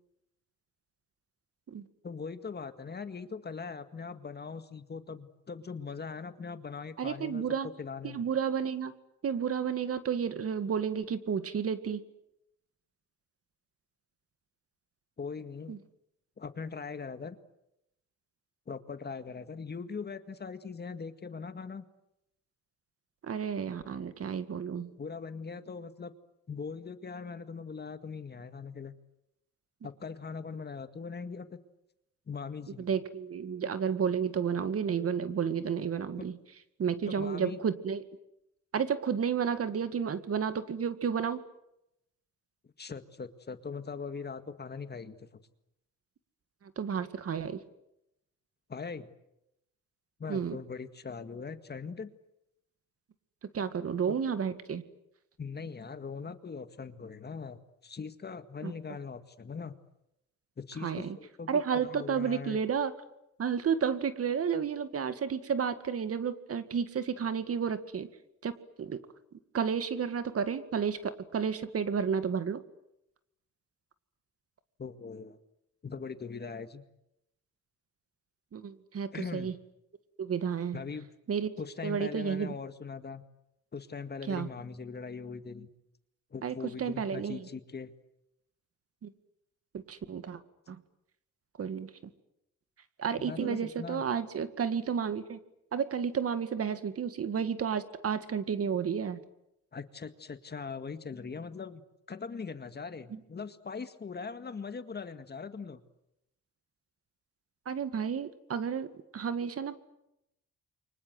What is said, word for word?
तो वही तो बात है ना यार, यही तो कला है, अपने आप बनाओ सीखो, तब तब जो मजा है ना अपने आप बना के अरे खाने फिर में, बुरा, सबको खिलाने फिर में। बुरा बनेगा, फिर बुरा बनेगा तो ये र- बोलेंगे कि पूछ ही लेती। कोई नहीं, अपना ट्राई करा कर, प्रॉपर ट्राई करा कर, यूट्यूब है, इतनी सारी चीजें हैं, देख के बना खाना। अरे यार क्या ही बोलूं। बुरा बन गया तो मतलब बोल दो कि यार मैंने तुम्हें बुलाया, तुम ही नहीं आए खाने के लिए। अब कल खाना कौन बनाएगा, तू बनाएंगी या फिर मामी जी? देखेंगे, अगर बोलेंगी तो बनाऊंगी, नहीं बने बोलेंगी तो नहीं बनाऊंगी। मैं क्यों तो चाहूँ जब मामी, खुद ने, अरे जब खुद ने ही मना कर दिया कि मत बना तो क्यों क्यों बनाऊं। अच्छा अच्छा अच्छा, तो मतलब अभी रात को खाना नहीं खाएगी तो कुछ हाँ, तो बाहर से खाया ही। खाया ही? मैं हम्म। तो बड़ी चालू है चंड। तो क्या करूं, रोऊं यहाँ बैठ के। नहीं यार, रोना कोई ऑप्शन थोड़ी ना, उस चीज का हल हाँ, तो निकालना ऑप्शन है ना। उस चीज को खाया ही। सोचो अरे कि हल क्या तो हो तब रहा है। निकले ना, हल तो तब निकले ना जब ये लोग प्यार से ठीक से बात करें, जब लोग अ, ठीक से सिखाने की वो रखें। जब कलेश ही करना तो करें, कलेश क- कलेश से पेट भरना तो भर लो। तो हो यार, ये तो बड़ी दुविधा है जी। हम्म, है तो सही, दुविधाएं। अभी मेरी तो कुछ सबसे टाइम बड़ी तो पहले मैंने यही। और सुना था, कुछ टाइम पहले तेरी क्या? मामी से भी लड़ाई हो गई तेरी, वो अरे वो कुछ भी टाइम तुम पहले इतना चीख नहीं, चीख के। कुछ नहीं था, कोई नहीं। और मैं इसी तो बस वजह से इतना, तो आज कल ही तो मामी से, अबे कल ही तो मामी से बहस हुई थी, उसी वही तो आज आज कंटिन्यू हो रही है। अच्छा अच्छा अच्छा वही चल रही है मतलब, खत्म नहीं करना चाह रहे, मतलब स्पाइस पूरा है, मतलब मजे पूरा लेना चाह रहे हो तुम लोग। अरे भाई, अगर हमेशा ना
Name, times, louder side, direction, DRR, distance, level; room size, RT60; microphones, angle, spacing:
voice 1, 2.0-8.3 15.2-15.8 16.4-17.4 18.7-21.8 25.0-26.1 26.5-28.9 29.8-31.6 32.3-32.9 36.2-36.3 37.1-37.6 42.8-45.3 48.7-49.1 50.2-52.1 55.4-59.7 60.6-62.6 74.8-75.4 75.8-76.8 79.1-79.5 80.7-81.1 81.6-83.2 83.7-85.7 86.3-87.9 93.2-94.0 99.7-101.8 102.1-105.8, left 5 dB, 35° left, 10 dB, 2.0 m, -41 dB
voice 2, 7.0-7.7 8.0-8.9 9.2-12.0 15.7-15.8 23.2-25.0 32.8-36.3 36.8-38.0 38.7-41.4 46.6-47.6 50.3-50.6 53.5-54.8 58.6-58.7 60.8-61.2 61.5-62.9 63.4-68.1 68.4-69.0 69.5-72.6 78.5-79.5 80.2-80.8 81.3-81.5 81.8-82.5 84.3-84.5 86.4-87.4 89.0-89.1 89.7-90.4 90.7-90.8 91.6-91.9 93.0-95.4 95.7-99.2 103.1-103.2 107.7-108.9 109.1-109.8, right 7 dB, 50° right, 11 dB, 2.0 m, -31 dB
29.0 x 25.0 x 8.0 m, 0.84 s
cardioid pair, 90°, 30 cm